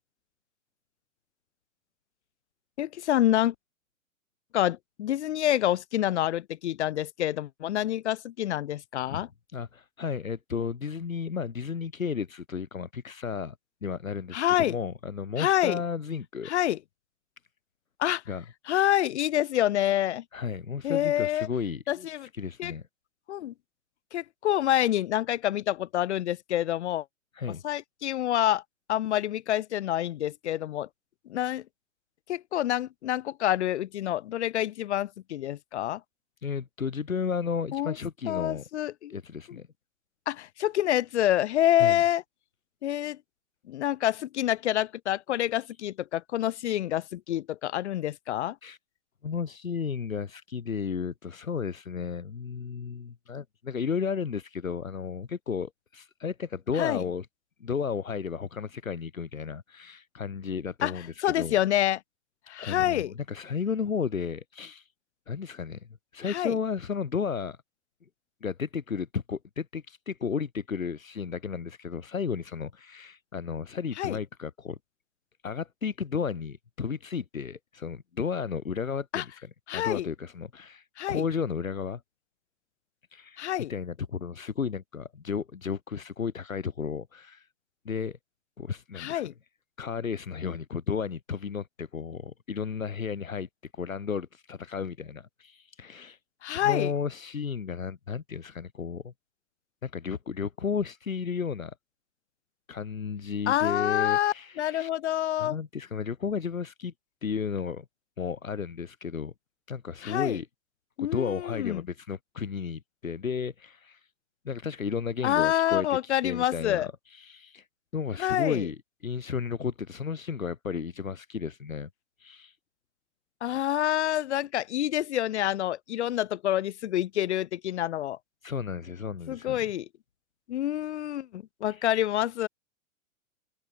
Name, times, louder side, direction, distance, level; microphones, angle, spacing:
voice 1, 2.8-3.5 4.5-9.3 14.3-14.8 15.4-15.8 16.4-16.8 18.0-18.2 18.7-20.2 20.8-21.5 21.9-22.3 22.6-22.7 23.3-23.5 24.1-27.0 27.6-28.6 28.9-30.9 31.3-31.6 32.3-36.0 37.7-38.0 38.3-39.1 40.3-42.2 42.8-43.2 43.7-48.6 56.8-57.0 60.8-62.0 62.5-63.1 66.2-66.6 74.0-74.2 79.1-79.2 79.7-80.1 81.0-81.2 83.4-83.7 88.9-89.3 96.4-96.9 103.5-105.6 110.0-110.4 111.0-111.9 115.2-116.9 118.2-118.7 123.4-128.2 129.3-129.9 130.5-132.5, left 12 dB, 55° left, 2.6 m, -27 dB
voice 2, 9.5-13.5 13.8-16.5 18.3-18.4 18.7-18.9 20.3-22.8 27.3-27.6 36.4-38.6 39.1-39.7 41.8-42.0 48.6-48.8 49.2-57.3 57.6-61.6 62.6-64.9 65.3-67.6 68.4-74.8 75.4-79.2 79.7-82.0 83.1-83.4 83.7-87.5 87.8-88.2 88.6-89.3 89.8-93.5 93.7-96.2 96.5-99.1 99.8-101.7 102.7-104.9 105.4-106.9 107.2-107.8 108.2-109.3 109.7-110.5 111.0-114.1 114.4-117.7 117.9-118.8 119.0-121.9 122.2-122.6 128.4-129.6 131.7-131.8, left 6 dB, 85° left, 1.3 m, -33 dB
figure-of-eight pair, 105°, 40 cm